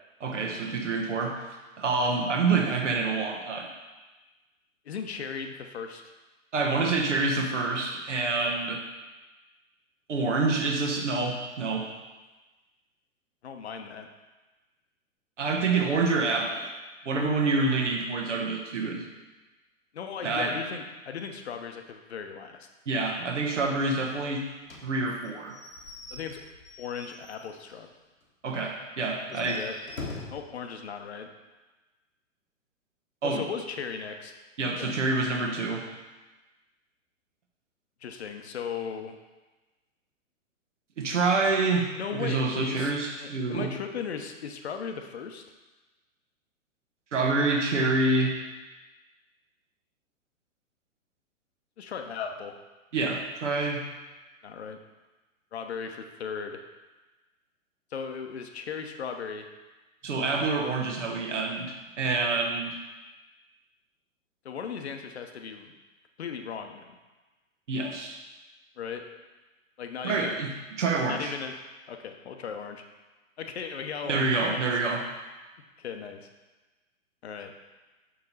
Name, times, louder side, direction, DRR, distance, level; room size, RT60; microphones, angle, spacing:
voice 1, 0.2-1.5 1.8-3.7 6.5-8.8 10.1-11.9 15.4-16.7 17.0-19.1 20.2-20.5 22.9-24.4 24.8-25.6 28.4-29.6 33.2-33.4 34.6-35.8 41.0-43.7 47.1-48.3 52.9-53.8 60.0-62.8 67.7-68.2 70.0-70.5 70.8-71.3 74.0-75.0, right 3 dB, 60° right, 1 dB, 1.3 m, -27 dB
voice 2, 4.8-6.1 13.4-14.1 19.9-22.7 26.1-26.4 26.8-27.9 29.3-29.8 30.3-31.3 33.2-34.3 34.8-34.9 38.0-39.2 41.9-42.9 43.2-45.4 51.8-52.6 54.4-54.8 55.5-56.6 57.9-59.5 64.4-65.8 66.2-67.0 68.8-69.0 69.8-70.4 71.1-71.6 71.9-72.8 73.4-74.6 75.8-76.3 77.2-77.5, left 6 dB, 55° left, 5 dB, 0.8 m, -37 dB
Slam / Squeak / Wood, 24.7-27.9 28.2-28.3 28.6-28.7 29.2-30.5, left 3 dB, 80° left, 1.1 m, -44 dB
6.3 x 5.5 x 4.1 m, 1.2 s
figure-of-eight pair, 115°, 40 cm